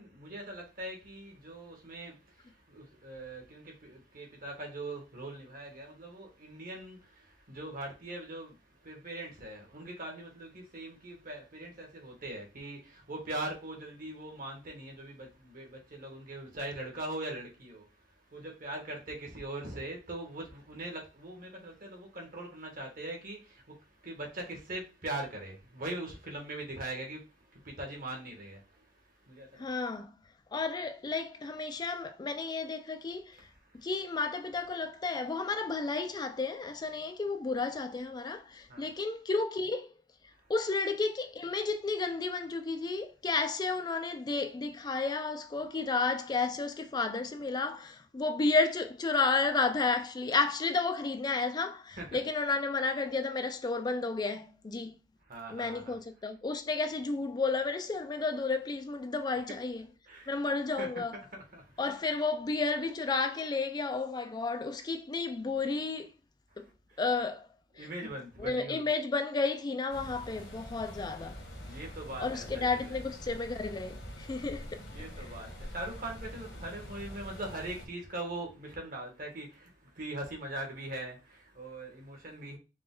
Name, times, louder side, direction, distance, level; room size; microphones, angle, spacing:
voice 1, 0.0-29.7 33.6-33.9 38.7-38.9 40.4-40.5 52.0-52.2 55.2-56.0 60.1-60.3 60.8-62.0 66.5-67.0 67.7-68.9 71.6-73.0 74.9-82.6, right 1 dB, 50° right, 1.3 m, -42 dB
voice 2, 29.6-30.1 30.5-33.5 33.8-39.9 40.5-54.9 55.5-59.8 60.3-61.2 61.8-66.1 66.6-66.7 67.0-67.5 67.8-67.9 68.4-71.4 72.2-74.8, left 3 dB, 25° left, 0.3 m, -32 dB
sound 1, 69.9-77.9, equal, 75° left, 1.4 m, -45 dB
4.8 x 2.3 x 3.7 m
head